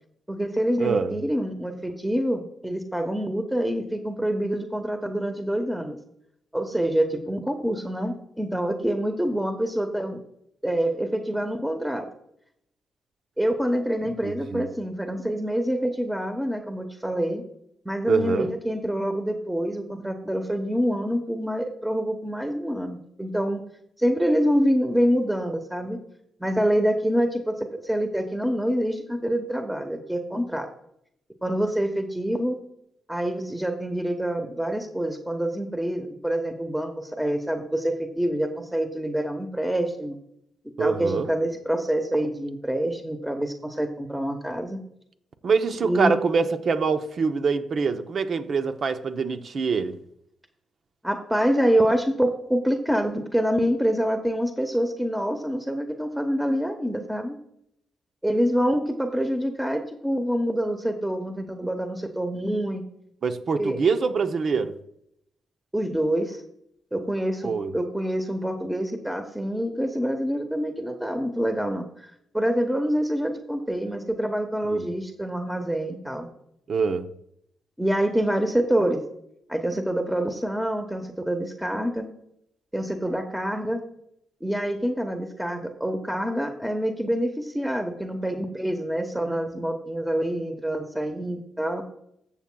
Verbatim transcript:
Porque se eles Ah, demitirem um um efetivo, eles pagam multa e ficam proibidos de contratar durante dois anos. Ou seja, é tipo um concurso, né? Então, aqui é muito bom a pessoa ter, um- é, efetivar no contrato. Eu, quando entrei na empresa, foi entendi. assim, foram seis meses e efetivava, né, como eu te falei, mas a minha amiga Aham. que entrou logo depois, o contrato dela foi de um ano, por mais, prorrogou por mais um ano. Então, sempre eles vão vindo, vem mudando, sabe? Mas a lei daqui não é tipo a C L T, aqui não, não existe carteira de trabalho, aqui é contrato. E quando você é efetivo, aí você já tem direito a várias coisas. Quando as empresas, por exemplo, o banco, eh, sabe que você é efetivo, já consegue te liberar um empréstimo, e tal, que a gente está Aham. nesse processo aí de empréstimo para ver se consegue comprar uma casa. Mas e se o cara E, começa a queimar o filme da empresa? Como é que a empresa faz para demitir ele? rapaz, aí eu acho um pouco complicado, porque na minha empresa ela tem umas pessoas que, nossa, não sei o que é que estão fazendo ali ainda, sabe? Eles vão que para prejudicar, é tipo, vão mudando o setor, vão tentando botar no setor ruim, Mas porque português ou brasileiro? os dois. Eu conheço, Oi. eu conheço um português que está assim, e conheço brasileiro também que não está muito legal, não. Por exemplo, eu não sei se eu já te contei, mas que eu trabalho com a Hum. logística no armazém e tal. Ah, E aí tem vários setores. Aí tem o setor da produção, tem o setor da descarga, tem o setor da carga. E aí quem está na descarga ou carga é meio que beneficiado, porque não pega em peso, né? Só nas motinhas ali, entrando, saindo e tal.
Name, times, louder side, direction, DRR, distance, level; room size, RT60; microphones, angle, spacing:
voice 1, 0.3-6.0 6.5-10.2 10.6-12.1 13.4-17.4 17.8-23.6 24.0-26.0 26.4-30.7 31.4-32.6 33.1-40.2 40.8-44.8 45.8-46.2 51.0-57.4 58.2-62.8 63.5-63.8 65.7-66.4 66.9-76.3 77.8-79.0 79.5-82.1 82.7-83.8 84.4-91.8, equal, 5° right, 5 dB, 1.1 m, -26 dB
voice 2, 0.8-1.2 14.2-14.7 18.1-18.5 40.8-41.3 45.4-49.9 63.2-64.7 67.4-67.7 74.7-74.9 76.7-77.1, right 5 dB, 60° right, 8 dB, 0.8 m, -25 dB
14.0 x 7.2 x 2.3 m, 0.73 s
cardioid pair, 70°, 0 cm